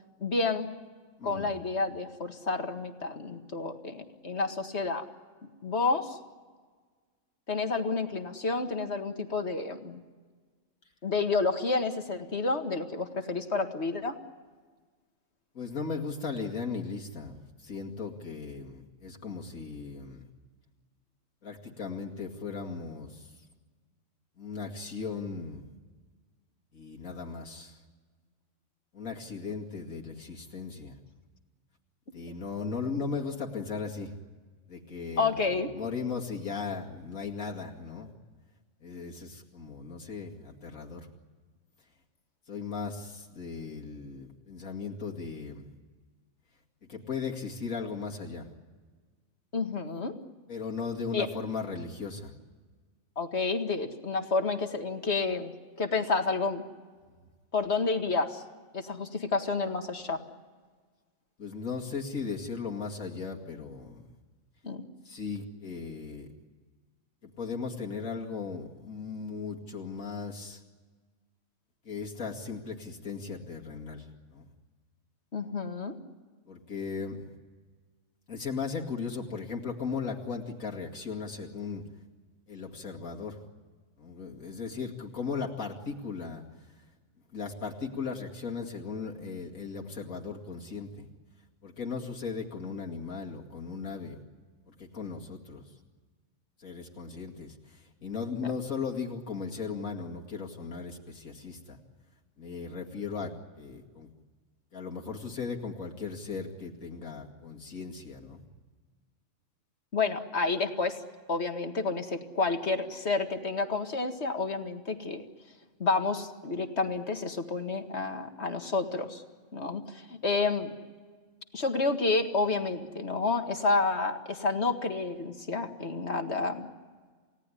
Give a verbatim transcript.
bien con la idea de esforzarme tanto eh, en la sociedad. ¿Vos tenés alguna inclinación, tenés algún tipo de, de ideología en ese sentido, de lo que vos preferís para tu vida? Pues no me gusta la idea nihilista. Siento que es como si prácticamente fuéramos una acción y nada más, un accidente de la existencia. Y no, no, no me gusta pensar así, de que okay. morimos y ya no hay nada, ¿no? Eso es como, no sé, aterrador. Soy más del pensamiento de, de que puede existir algo más allá, uh-huh. pero no de una Bien. forma religiosa. Ok, de una forma en que, en que, ¿qué pensás? Algo, ¿por dónde irías esa justificación del más allá? Pues no sé si decirlo más allá, pero mm. sí eh, que podemos tener algo mucho más que esta simple existencia terrenal, ¿no? Uh-huh. Porque se me hace curioso, por ejemplo, cómo la cuántica reacciona según el observador, ¿no? Es decir, cómo la partícula, las partículas reaccionan según el, el observador consciente. ¿Por qué no sucede con un animal o con un ave? ¿Por qué con nosotros, seres conscientes? Y no, no solo digo como el ser humano, no quiero sonar especialista, me refiero a eh, que a lo mejor sucede con cualquier ser que tenga conciencia, ¿no? Bueno, ahí después, obviamente, con ese cualquier ser que tenga conciencia, obviamente que vamos directamente, se supone, a, a nosotros, ¿no? Eh, yo creo que, obviamente, ¿no? Esa, esa no creencia en nada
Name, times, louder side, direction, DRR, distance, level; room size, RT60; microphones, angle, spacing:
voice 1, 0.2-0.7 1.2-5.1 5.6-6.2 7.5-10.0 11.0-14.2 35.2-35.7 49.5-50.1 51.1-51.3 53.2-55.5 55.8-56.6 57.5-58.4 58.7-60.2 64.6-64.9 75.3-76.0 109.9-111.0 111.3-115.2 115.8-119.2 119.5-120.7 121.5-126.7, left 3 dB, 55° left, 6 dB, 2.1 m, -30 dB
voice 2, 1.2-1.5 15.5-20.2 21.4-23.3 24.4-25.7 26.7-27.8 28.9-31.0 32.1-34.1 34.7-38.1 38.8-41.1 42.5-45.6 46.9-48.5 50.5-52.3 61.4-64.1 65.0-66.3 67.2-70.6 71.8-74.1 74.3-74.5 76.5-77.3 78.3-81.8 82.5-83.4 84.0-86.4 87.3-91.1 91.6-94.2 94.7-95.6 96.6-101.8 102.4-104.1 104.7-108.4, left 5 dB, 90° left, -1 dB, 2.7 m, -37 dB
29.0 x 17.5 x 9.9 m, 1.5 s
omnidirectional pair, 1.4 m